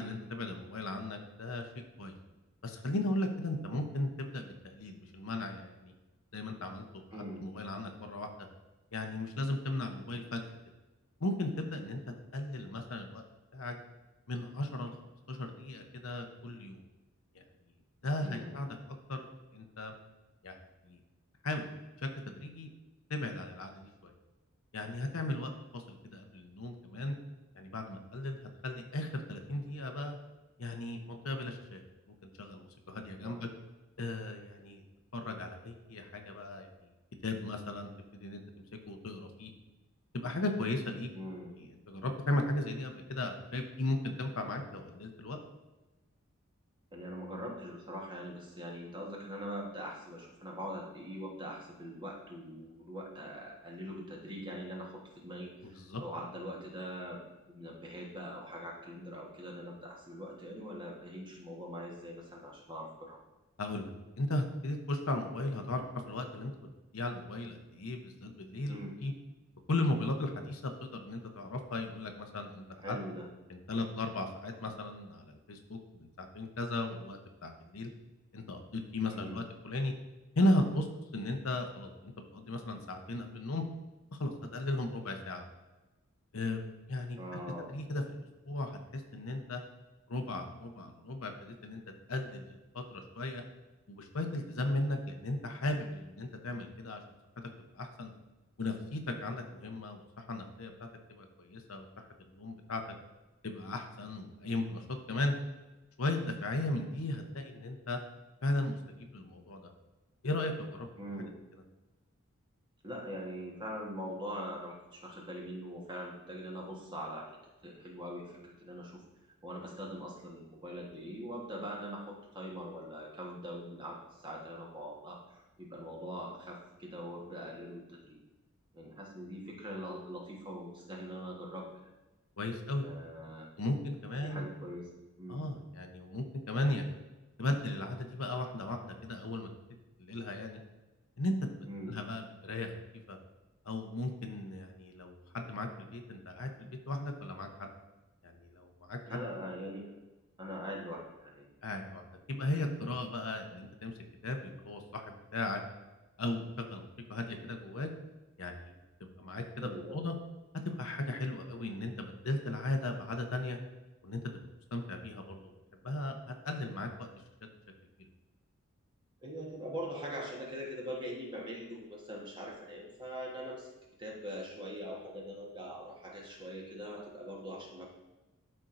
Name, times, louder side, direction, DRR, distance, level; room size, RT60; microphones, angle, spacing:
voice 1, 0.0-2.1 2.6-5.9 6.3-8.3 8.9-10.5 11.2-12.0 12.3-13.2 13.5-13.7 14.3-14.9 15.3-16.8 17.3-17.4 18.0-19.3 19.5-19.9 20.4-20.6 20.8-21.0 21.4-21.7 22.0-22.1 22.4-22.7 23.1-24.1 24.7-27.2 27.5-30.2 30.6-31.8 32.4-33.5 34.0-34.8 35.1-36.7 37.2-38.4 38.9-39.5 40.1-41.1 41.9-45.4 55.8-56.0 63.6-66.5 66.9-69.1 69.7-73.0 73.5-77.9 78.3-79.9 80.4-80.9 81.1-83.6 84.1-85.5 86.3-86.6 86.9-87.2 87.7-88.0 88.5-89.6 90.1-91.8 92.1-93.4 93.9-97.0 97.7-98.1 98.6-102.8 103.4-105.3 106.0-108.0 108.4-109.7 110.2-110.9 111.2-111.3 132.4-132.8 133.6-134.5 135.3-136.9 137.4-140.6 141.2-141.3 141.9-142.7 143.1-143.2 143.6-147.7 148.2-149.2 151.6-152.0 152.3-153.9 154.2-155.6 156.2-157.9 158.4-158.7 159.0-160.1 160.6-163.6 164.0-164.2 164.7-165.4 165.8-167.1 167.4-167.5, left 2 dB, 80° left, 5 dB, 0.8 m, -36 dB
voice 2, 7.1-7.5 18.2-18.5 33.2-33.5 41.1-41.6 46.9-63.2 68.7-68.9 72.8-73.3 79.1-79.4 87.2-87.7 111.0-111.3 112.8-119.0 119.4-128.2 128.7-131.9 132.8-133.5 134.1-135.5 141.7-142.0 149.1-149.8 150.4-151.5 159.6-160.1 169.2-173.7 174.0-177.9, equal, 20° right, -2 dB, 1.3 m, -43 dB
12.0 x 4.4 x 2.6 m, 1.1 s
head